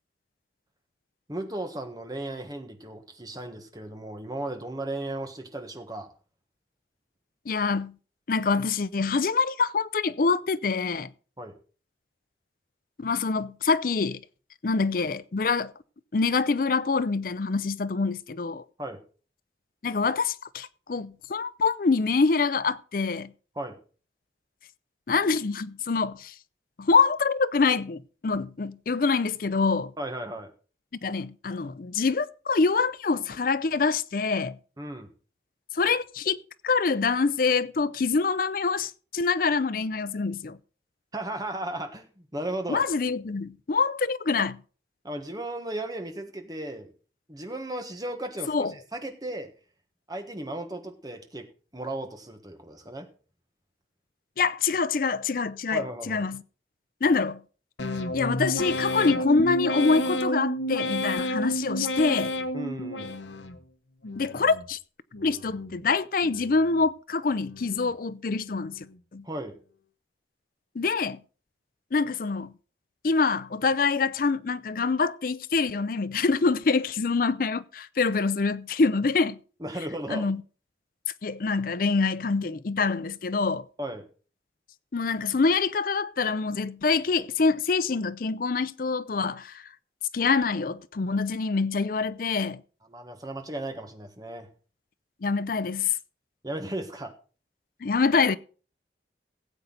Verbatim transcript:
武藤さんの恋愛遍歴をお聞きしたいんですけれども、今までどんな恋愛をしてきたでしょうか？いや、なんか私、始まりが本当に終わってて、はい。まあその、さっき、なんだっけ、ブラ、ネガティブラポールみたいな話したと思うんですけど、はい。なんか私も結構根本にメンヘラがあって、はい。なんだろうな、その、本当に良くないの、良くないんですけど、はい。はい。はい。なんかね、あの、自分の弱みをさらけ出して、うん。それに引っかかる男性と傷の舐めをしながらの恋愛をするんですよ。なるほど。マジで良くない。本当に良くない。あの自分の闇を見せつけて、自分の市場価値を少しそう。下げて、相手にマウントを取ってきてもらおうとするということですかね。いや、違う違う違う違はい。はい。い、違います。なんだろう。いや、私、過去にこんなに重いことがあって、みたいな話をして、うん。で、これに引っかかる人って大体自分も過去に傷を負ってる人なんですよ。はい。で、なんかその、今、お互いがちゃん、なんか頑張って生きてるよね、みたいなので、傷の名前をペロペロするっていうので、なるほど。あの、つけ、なんか恋愛関係に至るんですけど、はい。もうなんかそのやり方だったらもう絶対け、せ精神が健康な人とは付き合わないよって友達にめっちゃ言われて、あまあね、それは間違いないかもしれないですね。やめたいです。やめていいですか？やめたいです。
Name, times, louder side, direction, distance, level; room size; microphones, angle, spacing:
voice 1, 1.3-6.1 11.4-11.6 18.8-19.0 23.5-23.8 30.0-30.5 34.8-35.1 41.1-42.8 45.0-46.9 47.3-49.5 50.1-51.5 51.7-53.1 55.7-56.3 62.5-63.1 69.2-69.6 79.6-80.3 83.8-84.1 92.9-94.5 96.4-97.1, right 1 dB, 20° right, 1.4 m, -35 dB
voice 2, 7.5-7.9 8.3-11.1 13.0-14.2 14.6-15.7 16.1-18.6 19.8-23.3 25.1-26.3 26.8-29.9 31.0-34.6 35.7-36.4 36.6-40.6 42.7-44.6 48.5-48.7 54.4-56.4 57.0-57.4 58.1-62.4 64.2-64.8 65.2-68.8 69.1-69.2 70.7-71.2 71.9-72.5 73.0-79.4 80.1-80.4 81.2-83.7 84.9-89.6 90.1-92.6 95.2-95.9 97.8-98.4, left 4 dB, 50° left, 0.5 m, -25 dB
sound 1, 57.8-63.6 64.0-64.7 65.1-65.8 66.2-66.9 67.3-67.9 68.4-68.9, left 1 dB, 85° left, 1.0 m, -31 dB
17.0 x 8.0 x 4.0 m
head